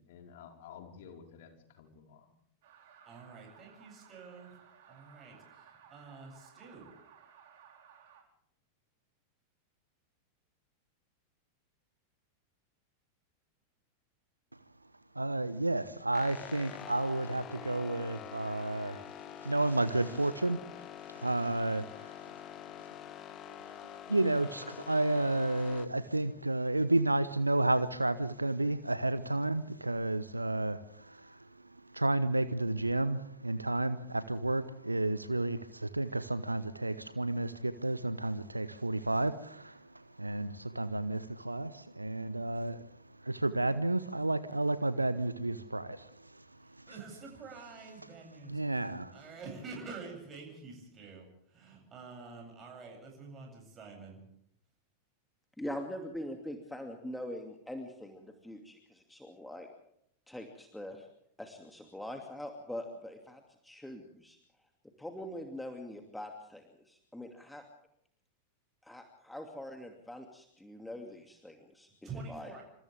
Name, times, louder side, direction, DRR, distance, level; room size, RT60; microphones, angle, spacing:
voice 1, 0.0-2.3, left 7 dB, 55° left, 3 dB, 4.6 m, -52 dB
sound 1, 2.6-8.2, right 8 dB, 55° right, 4.9 m, -58 dB
voice 2, 3.1-4.5 4.9-6.9 46.9-51.3 51.5-54.2 72.0-72.6, right 4 dB, 25° right, 0 dB, 7.9 m, -48 dB
voice 3, 15.1-20.6 21.1-22.3 22.7-23.0 23.5-46.9 48.5-49.3, right 2 dB, 85° right, 15 dB, 1.0 m, -32 dB
sound 2, 16.1-25.9, left 11 dB, 30° left, 1.3 m, -46 dB
voice 4, 55.6-59.7 60.3-61.1 61.4-64.4 65.0-67.6 68.8-72.6, left 1 dB, 5° left, 4 dB, 2.6 m, -43 dB
28.5 x 26.5 x 3.6 m, 0.73 s
figure-of-eight pair, 90°, 0 cm